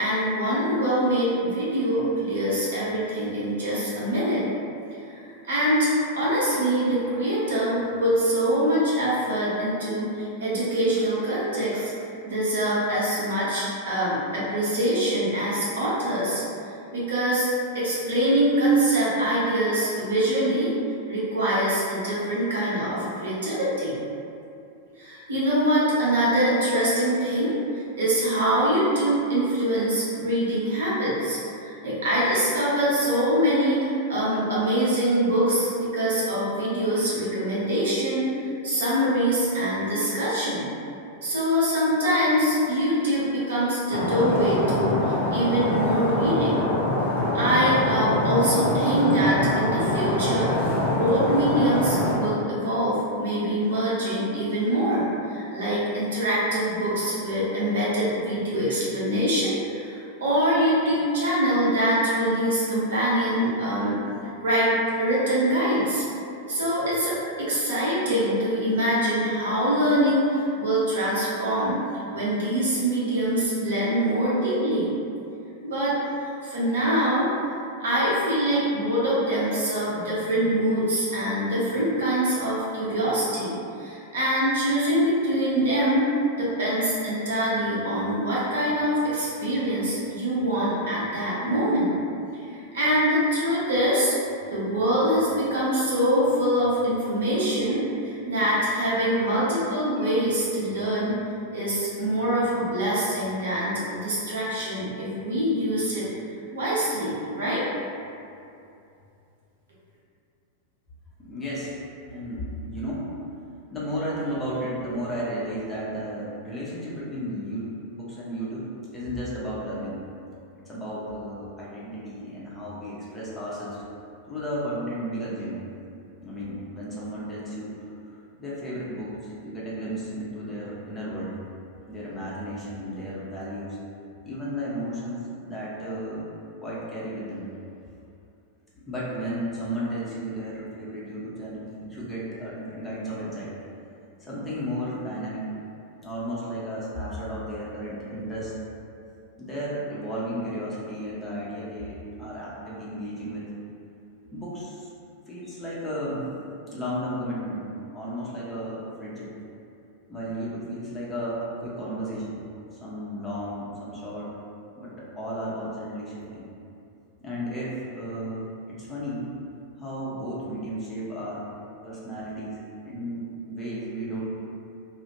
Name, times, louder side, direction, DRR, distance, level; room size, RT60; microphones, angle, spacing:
voice 1, 0.0-4.4 5.0-16.4 16.9-20.7 21.1-24.0 25.0-40.7 41.2-46.6 47.3-50.5 50.9-64.0 64.4-64.7 65.0-66.0 66.5-74.9 75.6-86.1 86.3-91.9 92.5-94.1 94.4-101.2 101.5-106.1 106.5-107.6, right 1 dB, 65° right, -8 dB, 0.8 m, -24 dB
Stream, 43.9-52.2, left 1 dB, 65° left, 0.5 m, -24 dB
voice 2, 111.2-111.7 112.1-113.1 113.7-118.7 118.9-119.9 120.6-123.8 124.3-125.6 126.2-127.8 128.4-131.3 131.9-133.8 134.2-136.3 136.6-137.4 138.9-143.5 144.2-145.4 146.0-148.5 149.4-153.5 154.3-154.9 155.3-156.3 156.7-157.6 157.9-159.3 160.1-162.4 162.8-164.3 164.7-166.4 167.2-169.3 169.8-171.5 171.8-174.2, equal, 15° left, -8 dB, 0.6 m, -33 dB
2.4 x 2.1 x 2.9 m, 2.6 s
figure-of-eight pair, 90°, 0 cm